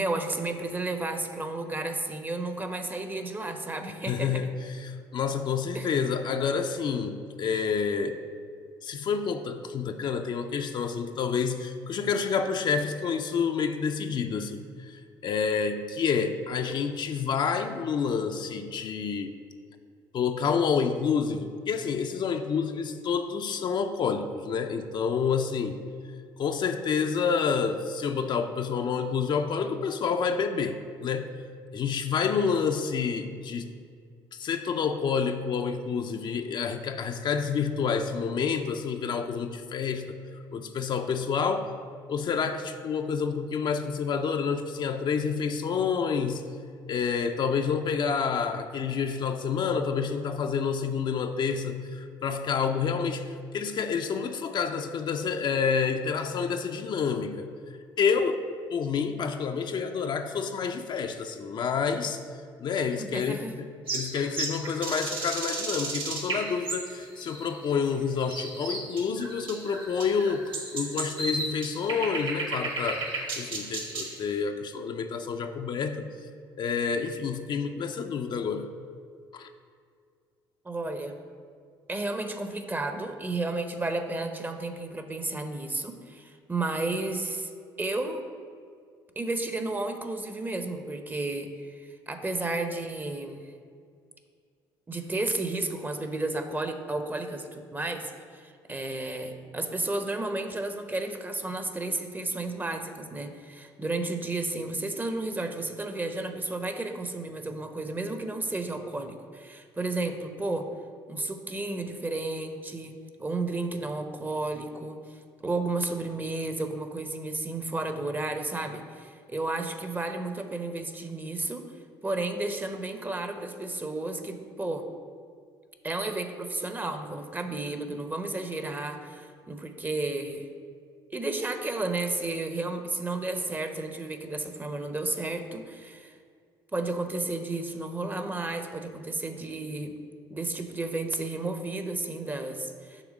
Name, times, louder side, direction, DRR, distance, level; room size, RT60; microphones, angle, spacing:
voice 1, 0.0-4.4 5.7-5.9 63.0-63.5 80.6-81.2 81.9-87.5 87.8-88.2 89.2-93.5 94.9-110.6 111.1-112.9 113.2-121.6 122.0-124.8 125.8-130.5 131.1-136.2 136.7-139.9 140.3-143.0, right 2 dB, 20° right, 6 dB, 0.6 m, -32 dB
voice 2, 4.1-8.2 8.8-19.3 20.1-25.8 26.4-31.3 31.7-33.7 34.3-40.2 40.5-41.7 42.1-46.4 46.9-57.5 58.0-58.4 58.7-62.2 62.6-73.1 73.4-76.1 76.6-78.7 79.3-79.5, left 6 dB, 50° left, 6 dB, 0.4 m, -28 dB
sound 1, 63.9-74.3, right 3 dB, 55° right, 1.3 m, -34 dB
6.1 x 3.5 x 5.1 m, 2.2 s
hypercardioid pair, 65°, 10 cm